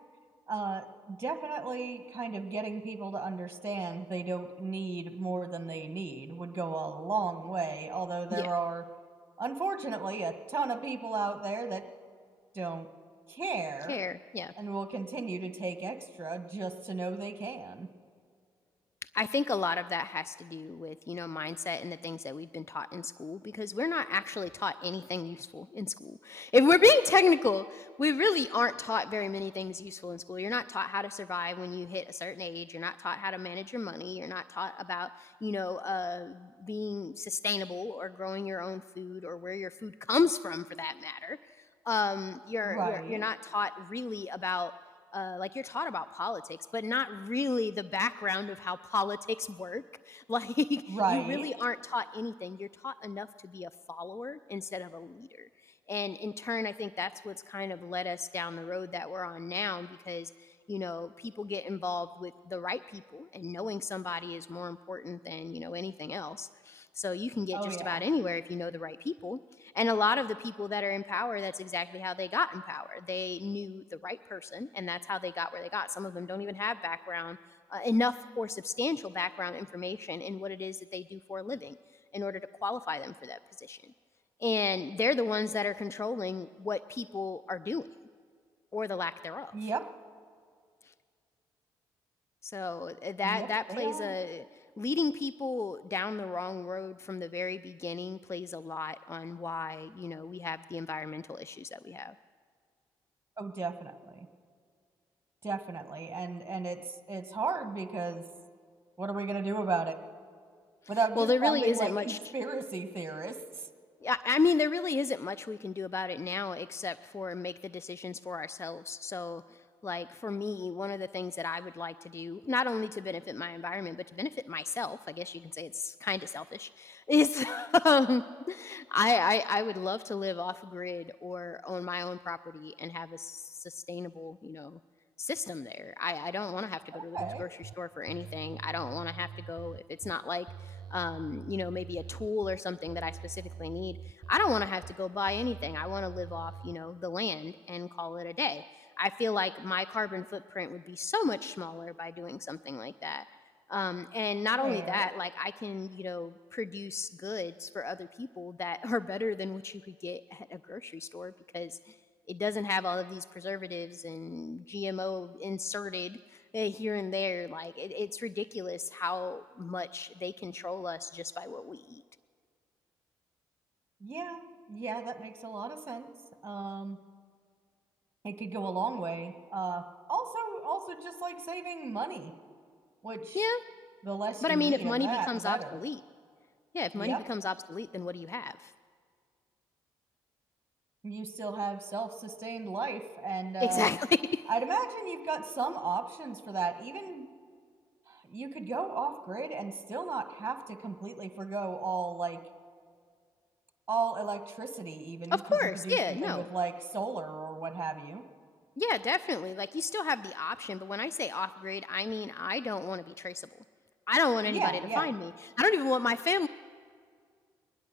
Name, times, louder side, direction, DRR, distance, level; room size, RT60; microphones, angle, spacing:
voice 1, 0.5-8.8 9.4-11.9 12.5-12.9 13.3-14.0 14.6-17.9 42.6-43.2 50.9-51.5 67.5-68.0 89.5-89.9 93.2-94.1 103.4-104.3 105.4-108.2 109.0-110.0 110.9-113.7 136.9-137.5 154.6-155.1 174.0-176.1 176.4-177.0 178.2-182.3 183.0-183.4 184.0-185.8 187.0-187.2 191.0-193.9 194.5-197.3 198.1-202.4 203.9-205.4 205.8-208.2 214.5-215.1, right 4 dB, 25° right, 9 dB, 1.6 m, -35 dB
voice 2, 13.9-14.5 19.1-44.7 45.1-77.4 77.7-81.8 82.1-83.8 84.4-87.9 88.7-89.5 90.8-90.9 92.4-94.4 94.8-102.1 111.2-112.2 114.0-134.8 135.2-153.2 153.7-162.0 162.3-172.0 183.3-183.6 184.4-186.0 186.7-188.7 193.6-194.5 205.3-206.5 208.8-213.5 214.1-216.5, left 4 dB, 25° left, 17 dB, 0.5 m, -33 dB
sound 1, 137.2-137.7 138.1-140.1 140.5-142.6 142.9-144.9 145.3-146.7, right 7 dB, 45° right, 0.7 m, -44 dB
22.0 x 19.5 x 6.4 m, 2.1 s
hypercardioid pair, 45°, 10 cm